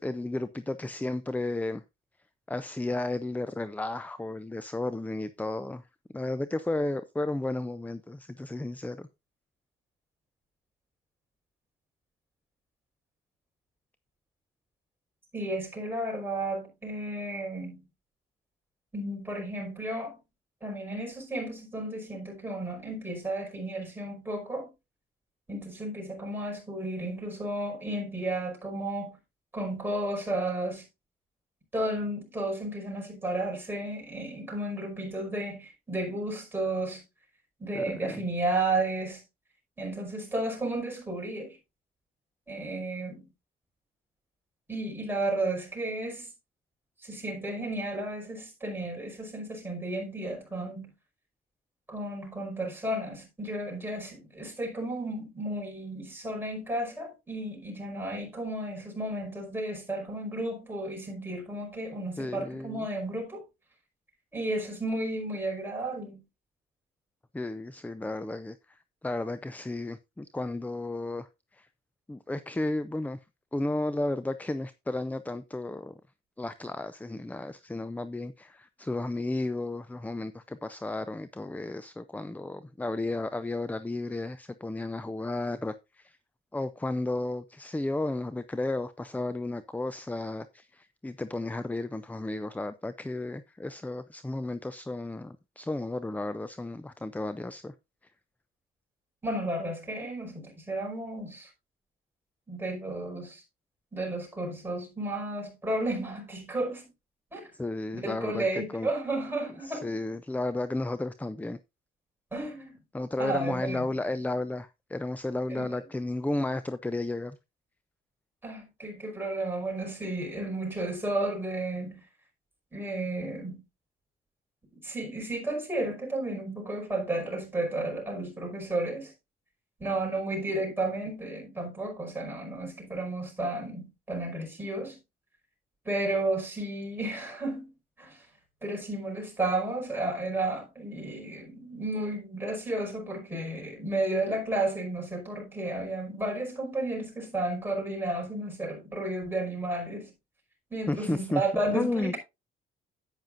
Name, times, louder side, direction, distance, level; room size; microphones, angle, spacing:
voice 1, 0.0-1.8 2.5-5.8 6.1-9.1 37.7-38.2 62.2-62.9 67.3-68.8 69.0-71.3 71.5-71.7 72.1-73.2 73.5-75.9 76.4-86.2 86.5-97.7 107.6-108.9 109.7-111.6 112.9-117.4 150.9-151.4 151.7-152.1, left 2 dB, 10° left, 0.5 m, -33 dB
voice 2, 15.3-17.9 18.9-20.2 20.6-24.7 25.5-29.2 29.5-30.9 31.7-37.1 37.6-39.2 39.8-41.6 42.5-43.3 44.7-46.3 47.0-50.9 51.9-63.4 64.3-66.2 99.2-101.5 102.5-103.4 103.9-106.9 107.3-107.5 107.9-109.9 112.3-112.8 113.2-114.0 115.5-115.8 118.4-122.1 122.7-123.6 124.8-129.1 129.8-135.0 135.9-137.7 138.0-138.2 138.6-150.1 150.7-152.2, right 1 dB, 10° right, 5.3 m, -33 dB
11.0 x 9.0 x 2.6 m
cardioid pair, 90°, 20 cm